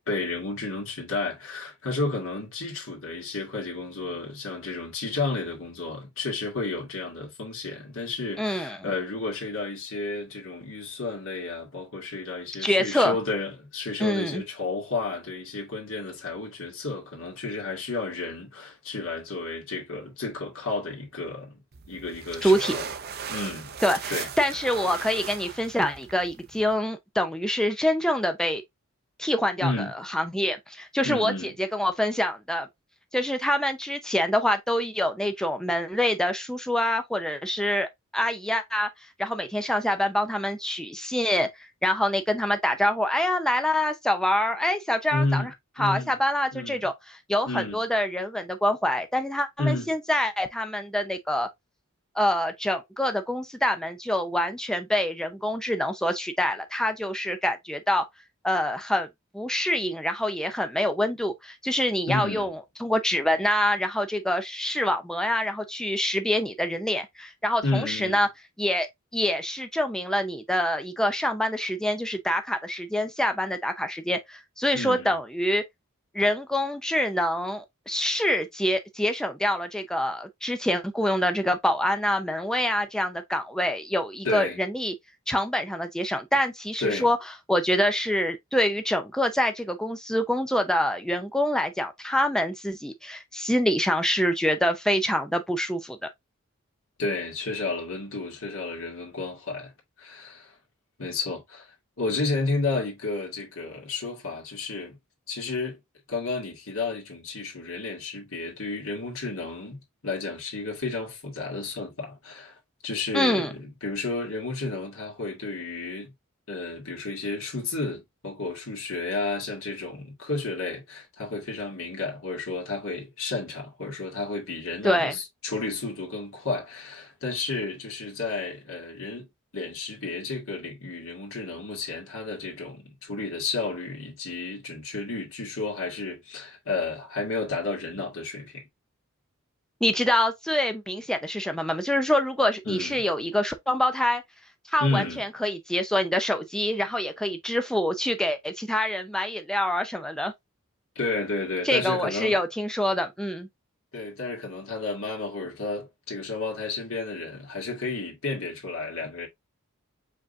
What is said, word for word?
被人工智能取代。他说，可能基础的一些会计工作，像这种记账类的工作，确实会有这样的风险。但是，嗯，呃，如果涉及到一些这种预算类呀，包括涉及到一些税收决策，的税收的一些嗯筹划，对一些关键的财务决策，可能确实还需要人去来作为这个最可靠的一个一个一个主体。手段。嗯，对，对，但是我可以跟你分享一个已经等于是真正的被替换掉嗯的行业，就是我姐嗯嗯姐跟我分享的，就是他们之前的话都有那种门卫的叔叔啊，或者是阿姨呀、然后每天上下班帮他们取信，然后那跟他们打招呼，哎呀来啦，小王儿，哎小张早上嗯好，下嗯班了，就这嗯种有很多嗯的人文的关怀。但是他们嗯现在他们的那个呃整个的公司大门就完全被人工智能所取代了，他就是感觉到呃很不适应，然后也很没有温度。就是你要嗯用通过指纹呐、然后这个视网膜呀、然后去识别你的人脸，然后同时呢，嗯也也是证明了你的一个上班的时间，就是打卡的时间，下班的打卡时间。所以说，嗯等于人工智能是节节省掉了这个之前雇佣的这个保安呐、门卫啊这样的岗位，有一个对人力成本上的节省。但其实对，说，我觉得是对于整个在这个公司工作的员工来讲，他们自己心理上是觉得非常的不舒服的。对，缺少了温度，缺少了人文关怀。没错，我之前听到一个这个说法，就是其实刚刚你提到的一种技术，人脸识别，对于人工智能来讲是一个非常复杂的算法。就是嗯比如说人工智能，它会对于呃，比如说一些数字，包括数学呀，像这种科学类，它会非常敏感，或者说它会擅长，或者说它会比人脑的对，速处理速度更快。但是就是在呃人脸识别这个领域，人工智能目前它的这种处理的效率以及准确率，据说还是呃还没有达到人脑的水平。你知道最明显的是什么吗？就是说，如果是你是嗯有一个双胞胎，它完嗯全可以解锁你的手机，然后也可以支付去给其他人买饮料啊什么的。对对对，这个但是可能我是有听说的，嗯。对，但是可能他的妈妈或者他这个双胞胎身边的人，还是可以辨别出来两个人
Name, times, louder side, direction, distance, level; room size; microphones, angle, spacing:
voice 1, 0.1-21.6 21.9-22.8 23.3-23.7 24.1-24.3 29.6-29.9 31.0-31.5 45.1-45.5 45.8-46.1 46.5-46.9 47.4-47.8 49.6-49.9 62.1-62.5 67.6-68.2 74.7-75.1 84.2-84.6 86.8-87.1 97.0-99.7 100.0-100.5 101.0-101.7 102.0-105.0 105.3-105.8 106.1-112.6 112.8-116.1 116.5-129.3 129.5-138.7 142.7-143.0 144.8-145.2 151.0-152.3 153.9-159.3, left 3 dB, 75° left, 2.1 m, -31 dB
voice 2, 8.4-8.8 12.6-13.2 14.0-14.4 22.4-22.7 23.8-28.6 29.2-32.7 33.1-37.9 38.1-38.9 39.2-41.5 41.8-45.5 45.8-51.5 52.2-58.0 58.4-59.1 59.3-68.3 68.6-68.9 69.1-75.6 76.1-84.9 85.3-87.2 87.5-96.1 113.1-113.5 124.8-125.1 139.8-144.2 144.7-150.3 151.6-153.5, left 1 dB, 5° left, 0.5 m, -26 dB
sound 1, 21.7-26.7, right 7 dB, 50° right, 0.5 m, -37 dB
5.2 x 3.8 x 2.6 m
head